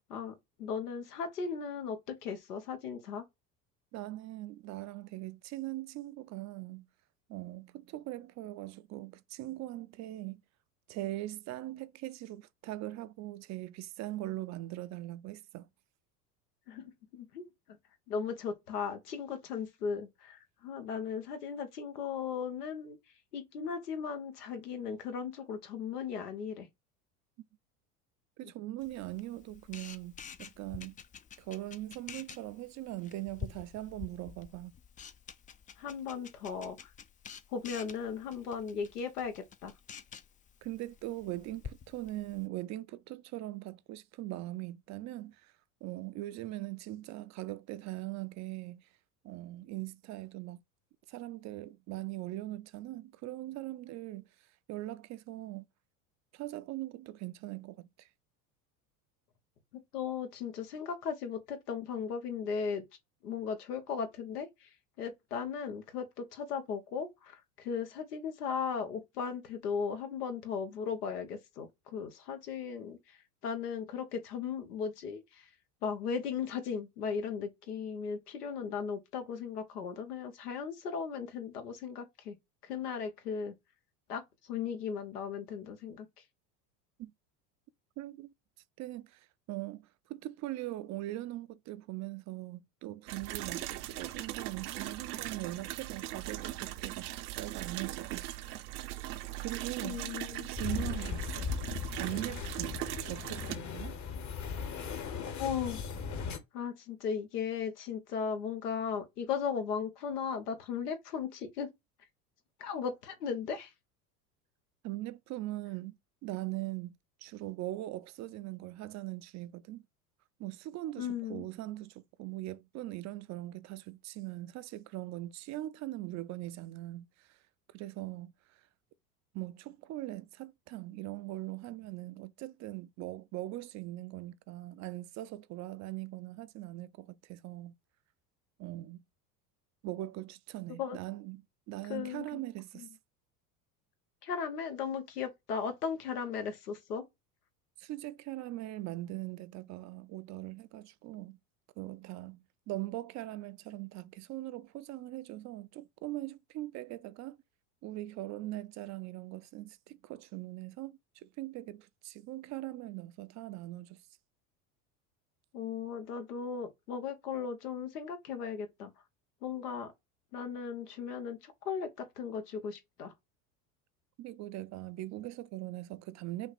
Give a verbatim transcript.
아, 너는 사진은 어떻게 했어? 사진사? 나는 나랑 되게 친한 친구가 어, 포토그래퍼여가지고 그 친구한테 제일 싼 패키지로 부탁을 하고 제일 비싼 걸로 만들어 달라고 했어. 너무 좋다. 친구 찬스. 아, 나는 사진사 친구는 있긴 하지만 자기는 그런 쪽으로 전문이 아니래. 그 전문이 아니어도 그냥 약간 결혼 선물처럼 해주면 안 되냐고 다시 한번 물어봐봐. 한 번 더 보면은 한번 얘기해봐야겠다. 근데 또 웨딩 포토는 웨딩 포토처럼 받고 싶은 마음이 있다면 어, 요즘에는 진짜 가격대 다양하게 어, 인스타에도 막 사람들 많이 올려놓잖아. 그런 사람들 연락해서 찾아보는 것도 괜찮을 것 같아. 또 진짜 생각하지 못했던 방법인데 뭔가 좋을 것 같은데? 일단은 그것도 찾아보고 그 사진사 오빠한테도 한 번 더 물어봐야겠어. 그 사진 나는 그렇게 전 뭐지? 막 웨딩 사진 막 이런 느낌일 필요는 나는 없다고 생각하거든. 그냥 자연스러우면 된다고 생각해. 그날의 그 딱 분위기만 나오면 된다 생각해. 그리고 어쨌든 어, 포트폴리오 올려놓은 것들 보면서 또 분위기 맞게 찍어준 사람 있으면 한번 연락해봐. 가격이 그렇게 막 비싸지 않을 수도 있어. 그리고 중요한 게 있어. 답례품 어떻게 알아? 어. 아, 진짜 이게 진짜 뭔가 이거저거 많구나. 나 답례품 지금 생각 못했는데? 답례품은 나는 주로 먹어 없어지는 걸 하자는 주의거든. 뭐 수건도 좋고 음, 우산도 좋고 뭐 예쁜 이런저런 게 다 좋지만 사실 그런 건 취향 타는 물건이잖아. 그래서 뭐 초콜릿, 사탕 이런 걸로 하면은 어쨌든 먹, 먹을 수 있는 거니까 안 써서 돌아다니거나 하진 않을 것 같아서 어, 먹을 걸 추천해. 그거, 난 나는 그, 캐러멜 했었어. 캐러멜? 너무 귀엽다. 어떤 캐러멜 했었어? 수제 캐러멜 만드는 데다가 오더를 해가지고 그거 다 넘버 캐러멜처럼 다 이렇게 손으로 포장을 해줘서 조그만 쇼핑백에다가 우리 결혼 날짜랑 이런 거 쓴 스티커 주문해서 쇼핑백에 붙이고 캐러멜 넣어서 다 나눠줬어. 어, 나도 먹을 걸로 좀 생각해 봐야겠다. 뭔가 나는 주면은 초콜릿 같은 거 주고 싶다. 그리고 내가 미국에서 결혼해서 그 답례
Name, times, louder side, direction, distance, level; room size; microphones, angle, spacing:
voice 1, 0.1-3.3 16.7-17.8 18.1-23.0 23.3-26.7 28.4-28.5 35.8-36.9 37.5-39.7 59.7-62.8 63.2-64.7 65.0-75.5 75.8-82.4 82.6-83.5 84.1-86.1 99.8-100.5 105.0-105.8 106.5-111.7 112.6-113.7 121.0-121.5 140.8-141.0 141.9-142.4 144.2-147.0 165.5-168.9 169.4-169.9 170.3-173.1, left 6 dB, 90° left, 1.2 m, -37 dB
voice 2, 3.9-6.9 7.3-10.4 10.9-15.7 28.4-30.1 30.4-31.0 31.4-34.7 40.6-45.5 45.8-48.9 49.2-50.6 51.1-54.3 54.7-55.7 56.3-58.1 87.0-87.1 88.0-88.3 88.8-98.3 99.4-100.0 100.5-101.5 101.9-104.0 114.8-115.9 116.2-119.8 120.4-127.4 127.7-128.3 129.3-137.7 138.6-139.0 139.8-142.9 147.8-151.4 151.8-157.4 157.8-164.0 174.2-176.5, right 16 dB, 40° right, 0.5 m, -41 dB
Camera, 28.8-42.4, left 7 dB, 20° left, 0.3 m, -49 dB
sound 1, 93.1-103.6, right 15 dB, 75° right, 0.8 m, -40 dB
sound 2, 100.6-106.4, left 6 dB, 40° left, 1.1 m, -38 dB
5.8 x 2.2 x 4.1 m
hypercardioid pair, 90°, 45 cm